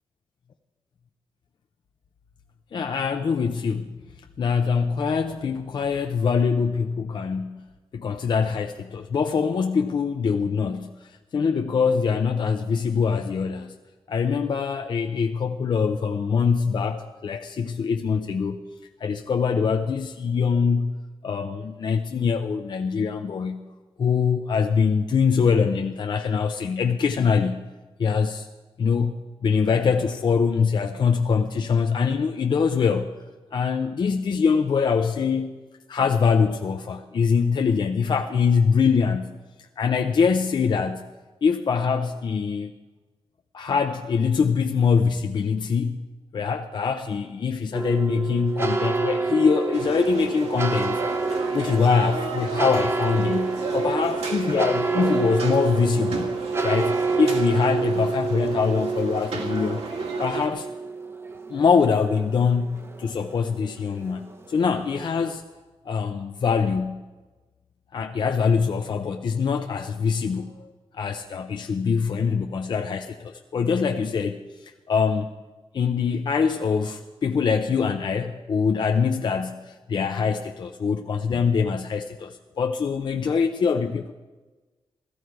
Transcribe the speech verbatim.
Yeah, I agree with you that um, quiet people, quiet, valuable people can be considered high status. But for most people, they would not, simply because they are not as visible as the others. I remember a, a couple of um, months back, like six to eight months ago, I discovered about this young um, nineteen-year-old Nigerian boy who has been doing so well on the international scene educationally. He has, you know, been invited to forums, he has gone to competitions, and you know, he does well. And this this young boy, I would say, has value to offer. He's intelligent. In fact, he is brilliant. And I dare say that if perhaps he had a little bit more visibility, perhaps, perhaps he, if he started making content, well, he is already making content, which is why I, how I found him. But perhaps if he, had, if he was more visible, right, if we had about five hundred thousand followers a million, perhaps more would have been done to support this young man. So now he has um, value, and he has value to offer, but it's not as visible as uh, it should be for him to be considered high status. But just like you said, um, in the eyes of people like you and I, who would admit that they are high status, we would consider them as high status. But to majority of the people,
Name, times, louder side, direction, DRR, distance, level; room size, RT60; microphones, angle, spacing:
voice 1, 2.7-4.0 4.4-7.6 7.9-13.7 14.1-18.6 19.0-21.0 21.2-23.6 24.0-27.6 28.0-28.5 28.8-29.1 29.4-33.1 33.5-35.5 35.9-39.3 39.8-41.0 41.4-42.7 43.5-46.1 46.3-51.0 51.5-56.3 56.6-59.8 60.2-60.7 61.5-65.4 65.9-67.0 67.9-70.7 70.9-75.3 75.7-84.1, left 6 dB, 50° left, 5 dB, 0.5 m, -23 dB
sound 1, 47.7-65.3, right 4 dB, 25° right, 0.7 m, -28 dB
sound 2, 49.7-60.5, right 3 dB, 80° right, 2.1 m, -33 dB
15.0 x 14.5 x 4.7 m, 1.3 s
wide cardioid pair, 170°, 10 cm